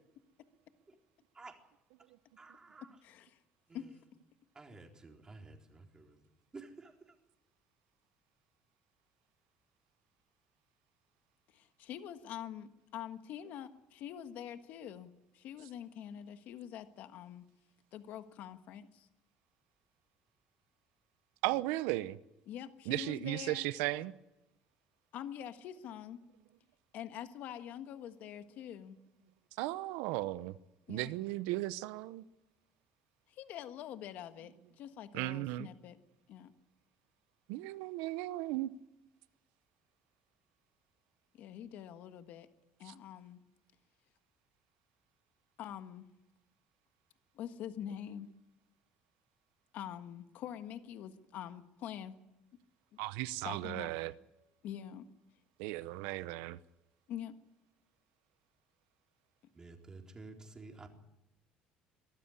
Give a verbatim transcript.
I had to. I had to. I couldn't resist. She was um um Tina. She was there too. She was in Canada. She was at the um the Growth Conference. Oh, really? Yep, Did she she? was You said there. she sang? Um, yeah, she sung, and S Y Younger was there too. Oh, Yep, didn't you do his song? he did a little bit of it, just like a little Mm-hmm. snippet. Yeah, yeah, he did a little bit, and um um what's his name? Um, Corey Mickey was um playing Oh, he's so backing him. good. Yeah, He is amazing. yeah. Let the church say, I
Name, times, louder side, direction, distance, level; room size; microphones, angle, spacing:
voice 1, 2.4-3.0 3.7-3.9 4.5-7.1 59.5-60.9, right 3 dB, 20° right, 3.9 m, -52 dB
voice 2, 3.0-3.4 3.7-3.8 11.5-17.4 17.9-19.1 22.5-23.6 25.1-26.2 26.9-29.0 30.9-31.1 33.3-36.0 36.3-36.5 41.3-42.5 42.8-43.4 45.6-46.1 47.3-48.3 49.7-52.2 52.9-53.0 53.4-53.9 54.6-55.1 57.1-57.3, left 10 dB, 65° left, 1.5 m, -45 dB
voice 3, 21.4-22.2 22.9-24.1 29.6-30.6 30.9-32.2 35.1-35.7 37.5-38.7 42.8-42.9 53.0-54.1 55.6-56.6, right 17 dB, 90° right, 0.8 m, -36 dB
23.0 x 13.0 x 10.0 m
cardioid pair, 100°, 3 cm